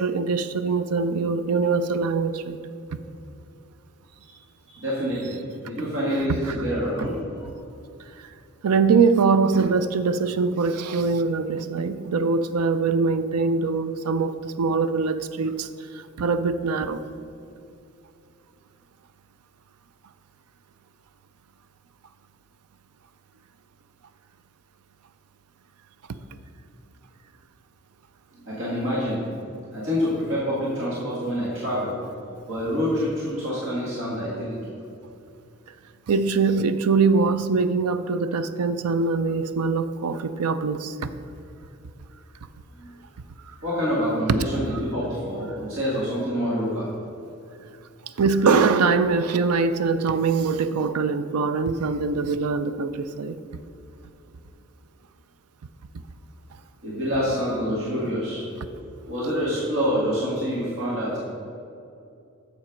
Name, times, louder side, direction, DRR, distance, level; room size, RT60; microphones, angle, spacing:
voice 1, 0.0-2.6 6.1-6.6 7.0-7.1 8.6-15.7 16.2-17.0 36.1-41.1 44.7-44.8 48.2-53.4, right 4 dB, 80° right, 12 dB, 0.5 m, -23 dB
voice 2, 4.7-7.1 28.5-32.0 32.5-34.5 42.8-42.9 43.6-46.9 56.8-58.4 59.1-61.2, equal, 60° right, -6 dB, 1.8 m, -27 dB
7.3 x 7.1 x 5.1 m, 2.6 s
head